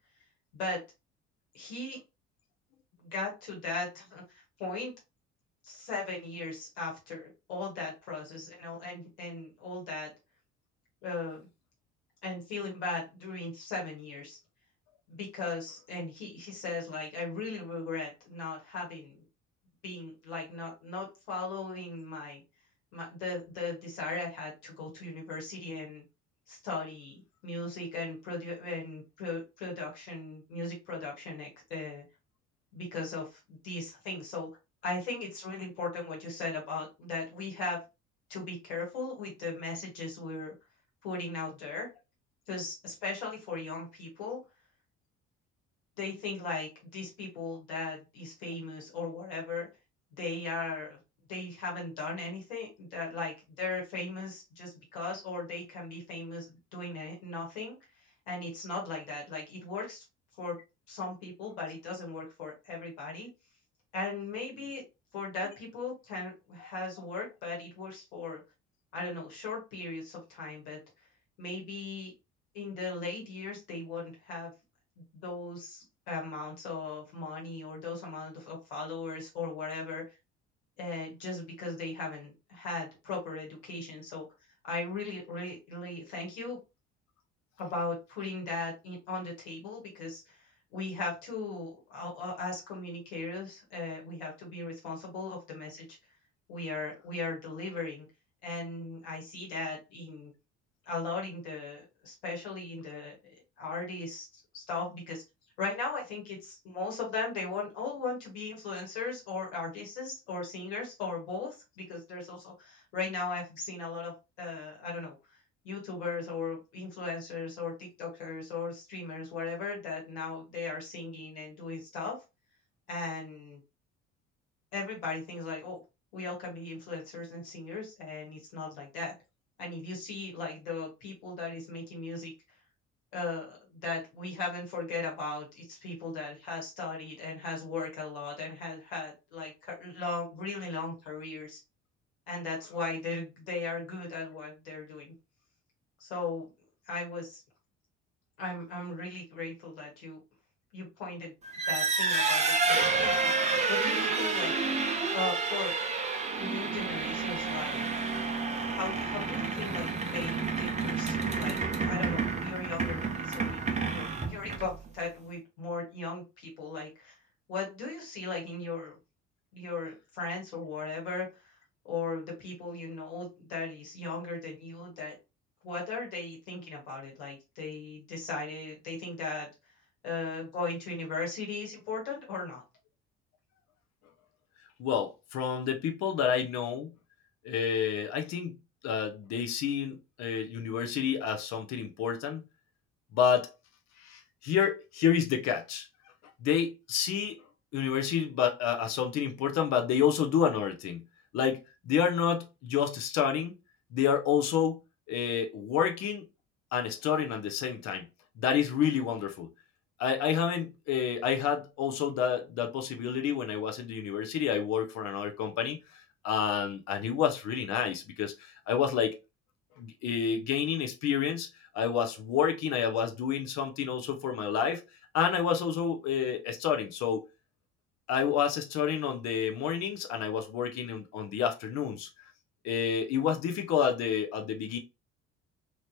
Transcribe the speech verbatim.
But he got to that point seven years after all that process and all and, and all that uh, and feeling bad during seven years because and he he says like I really regret not having being like not not following my my the the desire I had to go to university and study music and produ- and pro- production music production ex- uh, because of these things. So I think it's really important what you said about that we have to be careful with the messages we're putting out there because especially for young people they think like these people that is famous or whatever they are they haven't done anything that like they're famous just because or they can be famous doing a- nothing and it's not like that like it works for some people but it doesn't work for everybody and maybe for that people can has worked but it works for I don't know short periods of time but maybe in the late years they won't have those amounts of money or those amount of, of followers or whatever uh, just because they haven't had proper education so I really really really thank you about putting that in, on the table because we have to uh, uh, as communicators uh, we have to be responsible of the message we are we are delivering and I see that in a lot in the especially in the uh, artist stuff because right now I think it's most of them they want all want to be influencers or artists or singers or both because there's also right now I've seen a lot of uh, I don't know YouTubers or influencers or TikTokers or streamers, whatever, that now they are singing and doing stuff. And everybody thinks like, oh, we all can be influencers and singers, and it's not like that. And if you see like the people that is making music uh, that we haven't forget about, it's people that has studied and has worked a lot and had had like ca- long, really long careers, and that's why they they are good at what they're doing. So I was I'm I'm really grateful that you you pointed that thing about the creativity. What do you think like uh for new generations like how how do you think like they they perceive like I don't know you're younger so you, you're you're in contact with more young people like what do you see like in your your friends or whatever or the people you know that is younger than you that what are they thinking about it like they decided they think that uh, going to university is important or not. Well, from the people that I know, uh, I think uh, they see uh, university as something important. But here, here is the catch: they see university but uh, as something important, but they also do another thing. Like they are not just studying; they are also uh, working and studying at the same time. That is really wonderful. I, I haven't. Uh, I had also that that possibility when I was in the university. I worked for another company, and and it was really nice because I was like uh, gaining experience. I was working. I was doing something also for my life, and I was also uh, studying. So I was studying on the mornings, and I was working on, on the afternoons. Uh, it was difficult at the at the begin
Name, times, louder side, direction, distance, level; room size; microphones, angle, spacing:
voice 1, 1.5-2.0 3.0-4.9 5.6-10.1 11.0-11.4 12.2-14.4 15.1-19.2 19.8-22.4 22.9-26.0 26.5-32.0 32.7-34.5 34.8-37.8 38.3-40.5 41.0-41.9 42.5-44.4 46.0-49.7 50.1-51.0 51.3-57.7 58.3-60.0 60.4-60.6 60.9-63.3 63.9-64.8 65.1-68.4 68.9-70.8 71.4-72.1 72.5-74.5 75.0-80.0 80.8-84.2 84.6-86.6 87.6-90.4 90.7-95.9 96.5-98.1 98.4-100.3 100.9-103.1 103.6-105.2 105.6-115.4 115.6-122.2 122.9-123.6 124.7-125.8 126.1-129.1 129.6-132.3 133.1-141.6 142.3-145.1 146.0-146.4 146.8-147.4 148.4-150.2 150.7-151.3 151.7-154.5 155.1-155.8 156.3-157.9 158.8-167.2 167.5-168.9 169.5-171.5 171.8-175.1 175.6-179.5 180.0-182.6, left 3 dB, 70° left, 1.6 m, -38 dB
sound 1, 151.4-164.9, right 4 dB, 20° right, 0.7 m, -30 dB
voice 2, 184.8-186.9 187.4-188.6 188.8-192.4 193.1-193.5 194.0-195.9 196.4-197.4 197.7-201.0 201.3-203.5 203.9-204.8 205.1-206.2 206.7-208.1 208.4-209.5 210.0-219.2 219.8-221.5 221.7-224.8 225.1-227.2 228.1-232.1 232.6-234.8, left 8 dB, 50° left, 0.7 m, -29 dB
3.1 x 2.8 x 2.8 m
figure-of-eight pair, 55°, 35 cm